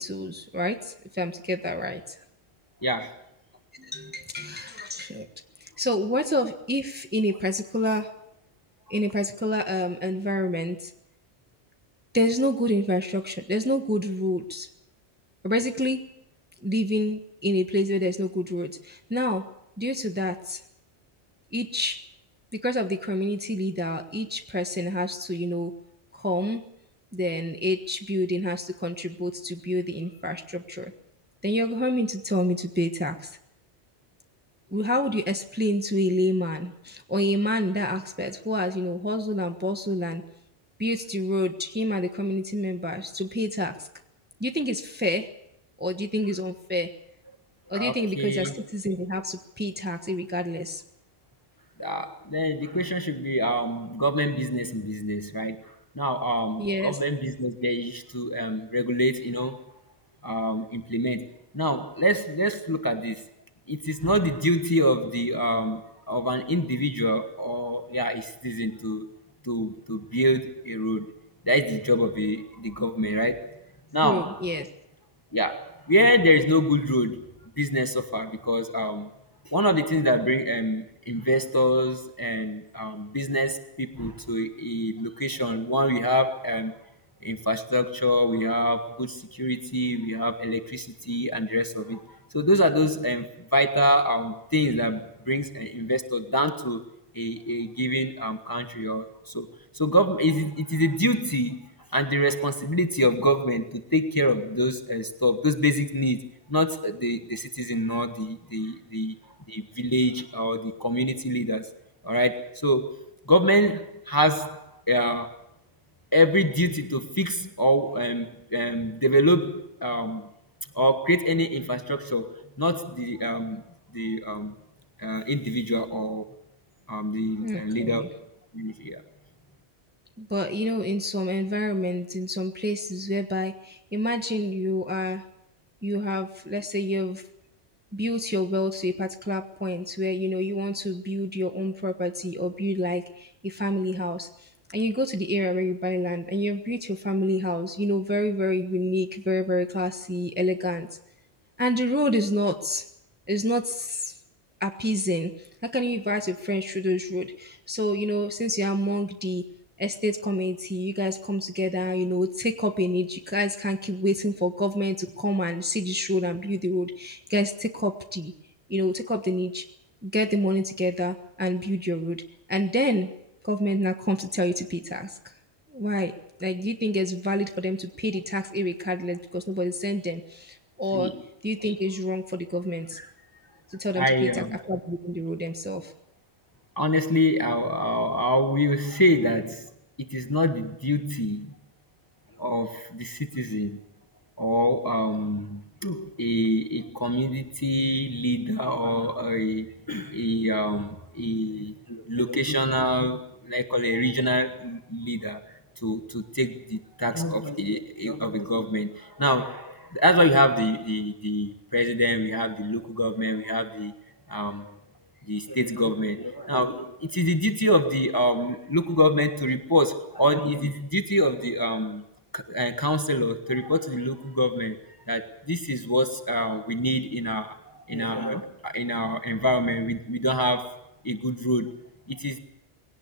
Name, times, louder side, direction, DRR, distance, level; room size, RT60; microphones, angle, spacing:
voice 1, 0.0-2.0 3.8-5.3 5.6-8.1 8.9-10.9 12.1-14.7 15.4-16.0 16.6-19.4 19.8-20.6 21.5-22.0 22.6-25.7 26.1-26.6 27.1-30.9 31.4-33.3 34.7-40.2 40.8-43.9 44.4-45.3 45.8-46.9 47.7-50.8 56.6-57.0 74.0-74.7 127.4-128.1 130.2-135.2 135.8-137.2 137.9-150.9 151.6-152.8 153.3-154.1 154.6-159.4 159.8-168.3 168.7-169.6 170.0-172.2 172.5-173.1 173.4-175.2 175.7-176.1 176.4-181.1 181.4-183.0 183.7-185.9, left 1 dB, 10° right, 5 dB, 1.2 m, -27 dB
voice 2, 2.8-3.2 47.7-48.5 51.8-55.6 55.9-59.6 60.2-63.2 63.7-69.1 69.4-71.1 71.5-73.5 73.9-74.4 75.3-79.1 79.5-86.7 87.2-96.8 97.1-99.5 99.7-109.2 109.5-111.7 112.0-115.4 116.1-120.3 120.7-123.6 123.9-124.5 125.0-126.3 126.9-128.0 128.5-129.0 180.9-181.1 184.0-184.6 186.8-189.7 190.0-191.5 192.4-193.8 194.4-205.4 205.8-213.9 214.3-214.8 215.3-222.0 222.3-224.8 225.1-227.6 227.9-230.8 231.0-231.8 232.1-232.4, equal, 20° left, 7 dB, 1.3 m, -25 dB
20.5 x 18.0 x 8.4 m, 0.81 s
omnidirectional pair, 1.2 m